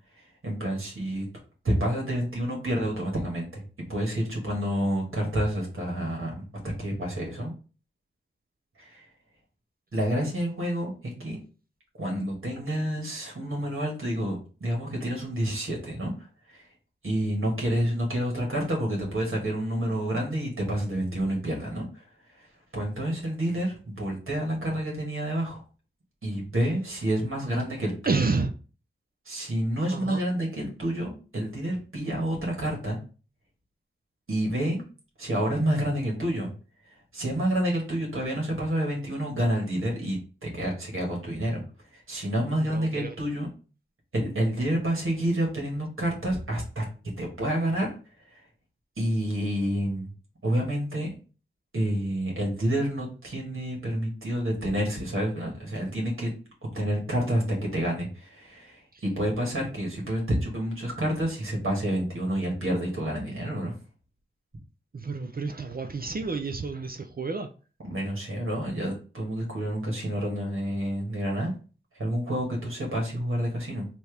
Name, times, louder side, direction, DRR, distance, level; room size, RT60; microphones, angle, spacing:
voice 1, 0.1-1.3 1.6-3.6 3.9-7.5 8.8-9.0 9.9-11.4 11.9-16.1 16.5-16.6 17.0-22.0 22.3-22.5 22.7-25.6 26.2-28.2 29.2-33.0 34.3-34.8 35.2-36.5 37.1-41.6 41.9-43.5 44.1-46.8 47.2-47.9 48.3-48.4 49.0-50.1 50.4-51.1 51.7-56.3 56.7-63.7 67.8-71.5 72.0-73.9, right 1 dB, 75° right, -1 dB, 1.7 m, -29 dB
voice 2, 28.1-28.5 29.9-30.2 42.6-43.2 58.9-59.0 64.9-67.5, right 4 dB, 45° right, 6 dB, 0.5 m, -30 dB
4.4 x 2.9 x 3.4 m, 0.36 s
cardioid pair, 40°, 21 cm